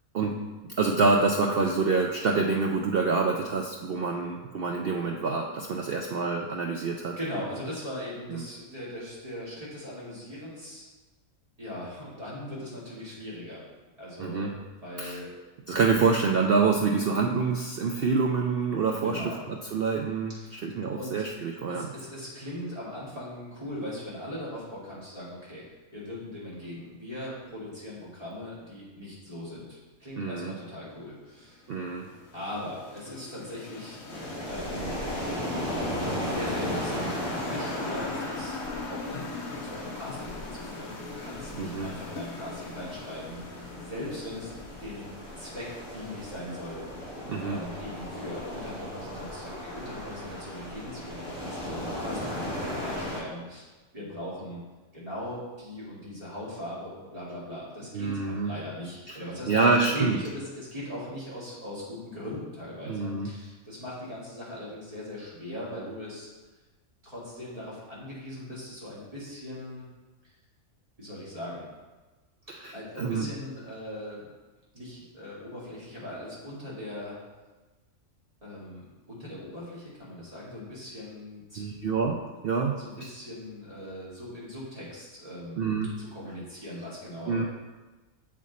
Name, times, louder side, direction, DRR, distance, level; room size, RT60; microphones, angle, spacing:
voice 1, 0.6-7.2 8.3-8.4 14.2-14.5 15.0-15.2 15.7-21.9 30.2-30.5 31.7-32.0 41.5-41.9 47.3-47.6 57.9-58.5 59.1-59.2 59.5-60.2 62.9-63.3 72.5-73.3 81.6-82.2 82.4-83.1 85.6-85.9 87.3-87.5, right 4 dB, 70° right, 1 dB, 0.5 m, -26 dB
voice 2, 7.2-10.8 11.6-13.7 14.0-14.5 14.8-15.3 15.6-15.8 18.9-19.4 20.4-20.6 21.0-21.2 21.7-25.6 25.9-31.7 32.3-34.0 34.5-35.0 36.1-44.5 44.8-46.8 47.4-54.6 54.9-66.3 67.0-69.9 71.0-71.7 72.7-74.3 74.7-77.2 78.4-81.7 82.7-85.7 86.0-87.5, left 1 dB, 25° right, -8 dB, 2.3 m, -39 dB
sound 1, 31.3-45.8, left 3 dB, 55° left, 0.9 m, -41 dB
sound 2, 34.1-53.2, equal, 50° right, 2.5 m, -36 dB
7.3 x 4.4 x 4.1 m, 1.2 s
omnidirectional pair, 1.5 m